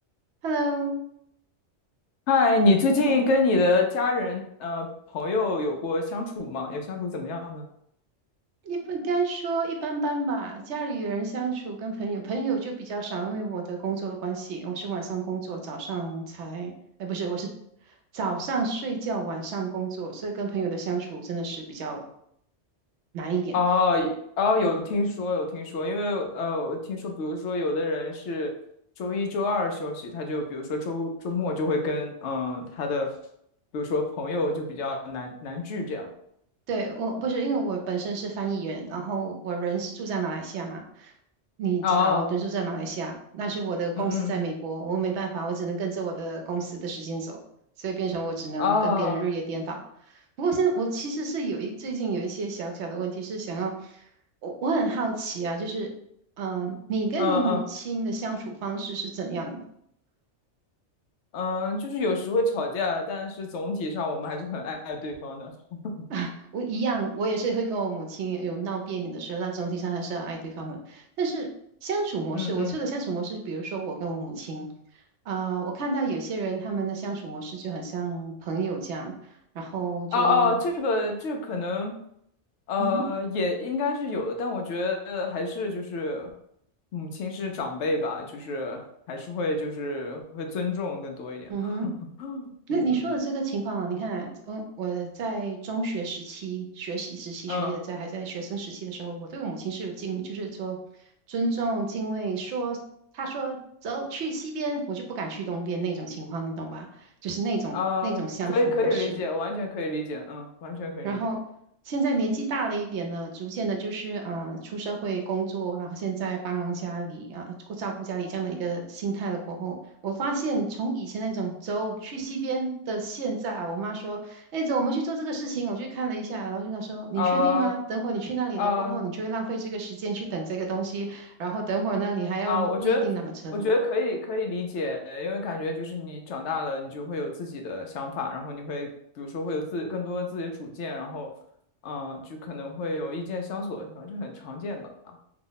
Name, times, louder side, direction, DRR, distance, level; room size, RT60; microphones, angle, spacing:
voice 1, 0.4-0.9 2.9-3.1 8.6-16.7 17.0-17.5 18.1-22.0 23.1-23.6 36.7-41.1 41.6-47.4 47.8-54.0 54.4-55.9 56.4-59.6 66.1-71.5 71.8-74.7 75.3-80.6 82.8-83.0 91.5-91.9 92.7-100.8 101.3-102.8 103.1-103.6 103.8-107.8 108.0-109.2 111.0-111.4 111.9-119.8 120.0-133.6, right 4 dB, 75° right, 2 dB, 0.9 m, -30 dB
voice 2, 2.3-4.9 5.1-7.6 23.5-28.5 29.0-33.1 33.7-36.1 41.8-42.3 44.0-44.3 48.6-49.2 57.2-57.6 61.3-65.9 72.3-72.7 80.1-81.9 82.7-86.3 86.9-91.9 92.2-92.8 97.5-97.7 107.7-111.2 127.2-127.7 128.6-129.0 132.5-133.0 133.5-138.9 139.2-141.3 141.8-145.2, left 3 dB, 75° left, 4 dB, 0.9 m, -27 dB
2.8 x 2.0 x 3.8 m, 0.71 s
omnidirectional pair, 1.2 m